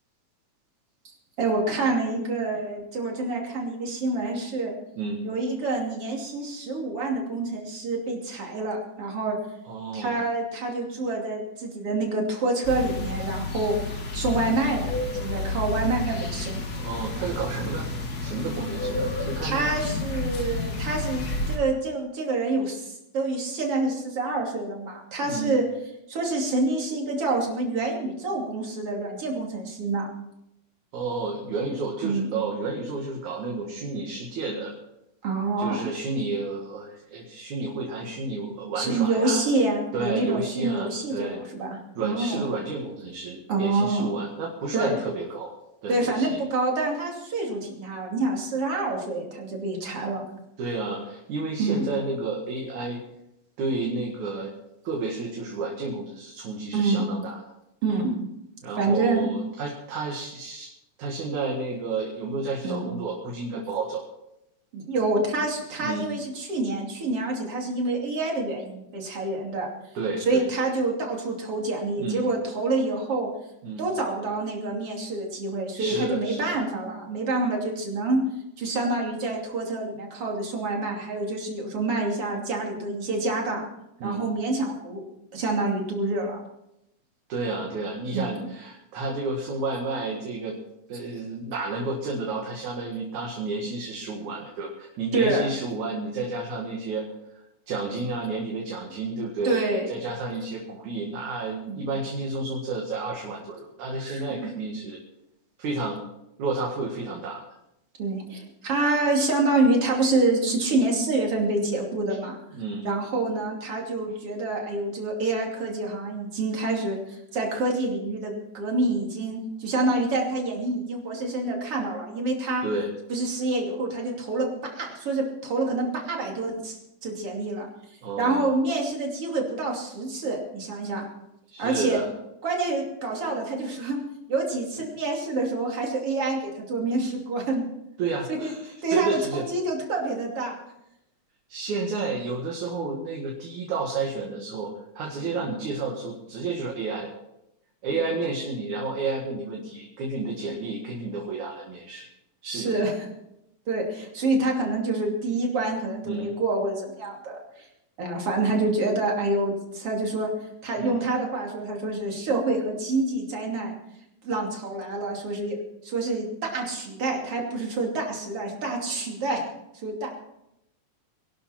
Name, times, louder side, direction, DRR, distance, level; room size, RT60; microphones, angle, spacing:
voice 1, 1.4-4.7 5.2-9.4 9.9-13.8 14.1-16.6 19.4-25.7 26.1-30.1 32.0-32.3 35.2-35.9 38.8-42.4 43.5-44.2 44.7-45.0 45.9-50.3 51.6-51.9 56.7-57.1 57.8-58.2 58.8-59.3 62.6-62.9 64.7-69.7 70.3-73.3 73.8-78.2 78.6-83.7 84.0-85.0 85.3-86.4 88.1-88.5 95.1-95.5 99.4-99.9 101.7-101.9 104.0-104.5 108.0-112.4 112.8-122.6 123.1-124.5 124.8-126.8 127.0-127.7 128.2-131.1 131.6-132.0 132.4-134.0 134.3-137.6 138.3-138.5 138.8-140.6 145.2-145.4 147.9-148.0 150.3-150.5 152.4-153.1 153.7-157.4 158.0-160.3 160.6-163.7 164.2-165.6 165.8-169.4 169.7-170.1, right 2 dB, 45° right, 0 dB, 3.5 m, -27 dB
voice 2, 9.7-10.2 16.8-17.9 18.2-19.7 25.2-25.5 30.9-34.7 35.6-39.4 39.9-41.4 41.9-45.5 45.8-46.4 50.6-53.0 53.6-54.5 54.8-57.4 58.6-60.7 61.0-64.0 65.8-66.1 69.9-70.5 71.9-72.3 73.6-73.8 75.8-76.6 84.0-84.3 87.3-90.6 90.9-97.1 97.7-105.0 105.6-106.0 106.4-107.4 112.5-112.9 122.6-122.9 128.0-128.5 131.5-132.1 138.0-139.5 141.5-147.1 147.8-152.1 152.4-152.9 156.1-156.4 160.8-161.0, right 3 dB, 70° right, -1 dB, 3.2 m, -31 dB
sound 1, 12.6-21.6, left 2 dB, 35° left, 2.0 m, -30 dB
21.5 x 12.0 x 4.3 m, 0.84 s
omnidirectional pair, 3.6 m